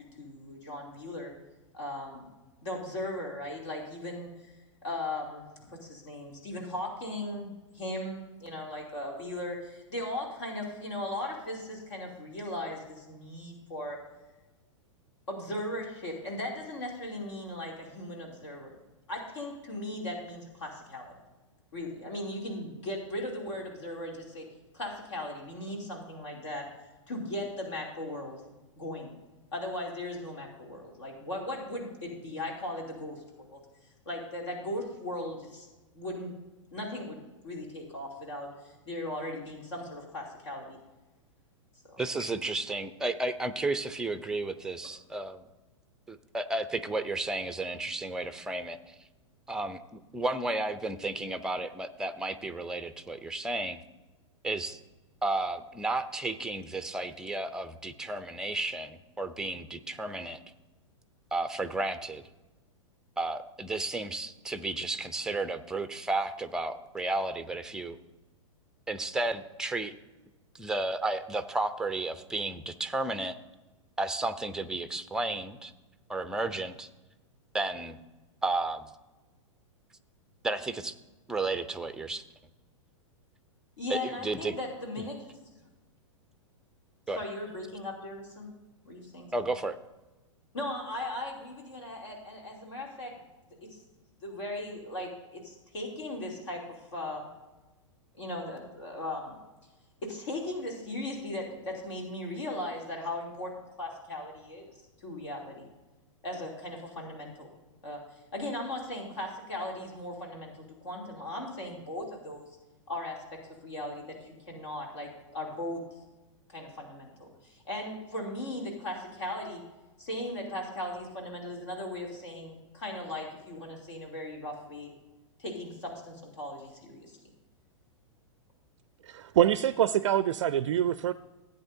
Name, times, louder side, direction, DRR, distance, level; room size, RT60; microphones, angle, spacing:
voice 1, 0.0-1.3 1.7-2.3 2.6-4.3 4.8-14.0 15.3-18.8 19.1-21.2 21.7-24.5 24.7-26.7 27.1-28.4 28.8-29.1 29.5-33.6 34.0-35.7 35.9-36.3 36.7-40.8 41.9-42.0 83.8-85.4 87.1-88.5 88.8-89.4 90.5-93.1 93.7-93.8 94.2-97.3 98.2-99.4 100.0-104.7 105.0-105.6 106.2-107.5 107.8-112.5 112.9-115.8 116.5-119.6 120.0-124.9 125.4-127.2, left 1 dB, 60° left, -1 dB, 2.8 m, -38 dB
voice 2, 42.0-45.4 46.1-49.0 49.5-53.8 54.4-54.8 55.2-60.4 61.3-62.3 63.2-68.0 68.9-69.9 70.5-73.4 74.0-75.7 76.1-76.9 77.5-78.0 78.4-78.9 80.4-81.0 81.3-82.2 83.9-84.6 87.1-87.2 89.3-89.8, right 2 dB, 5° right, 11 dB, 0.5 m, -33 dB
voice 3, 129.0-131.1, right 11 dB, 60° right, 15 dB, 0.4 m, -25 dB
16.0 x 8.4 x 2.7 m, 1.1 s
figure-of-eight pair, 105°, 17 cm